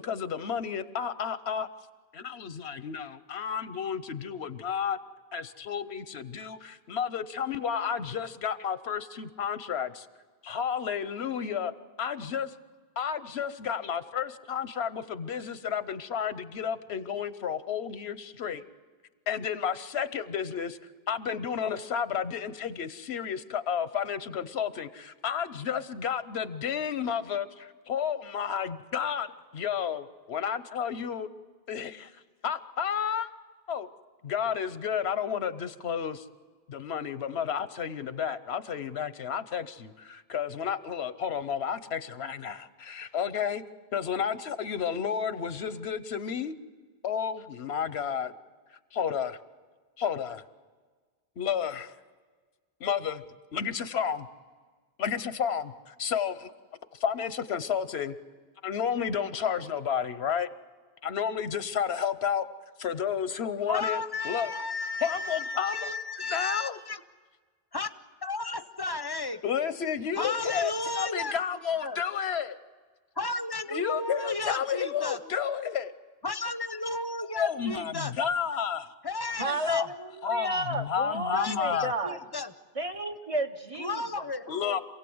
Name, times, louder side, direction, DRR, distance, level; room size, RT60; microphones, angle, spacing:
voice 1, 0.0-1.7 2.1-5.0 5.3-10.1 10.4-11.7 12.0-12.6 13.0-18.7 19.3-20.8 21.1-31.3 31.7-32.1 32.4-33.3 33.7-33.9 34.2-36.2 36.7-43.6 43.9-46.5 47.0-48.3 48.9-49.4 50.0-50.4 51.4-51.9 52.8-53.2 53.5-54.3 55.0-56.5 57.0-58.2 58.6-60.5 61.0-62.5 62.8-64.5 65.0-66.0 66.3-66.8 69.4-72.6 73.7-75.9 77.3-78.9 80.2-81.9 84.5-84.8, left 7 dB, 85° left, 13 dB, 1.1 m, -31 dB
voice 2, 63.7-67.0 67.7-67.9 68.2-69.4 70.2-72.0 73.2-75.2 76.2-78.1 79.0-79.9 81.3-82.5 83.8-84.8, left 3 dB, 25° left, 12 dB, 0.7 m, -34 dB
voice 3, 79.4-82.2 82.7-84.3, right 1 dB, 35° right, 5 dB, 1.1 m, -32 dB
27.0 x 17.0 x 7.8 m, 1.5 s
omnidirectional pair, 1.0 m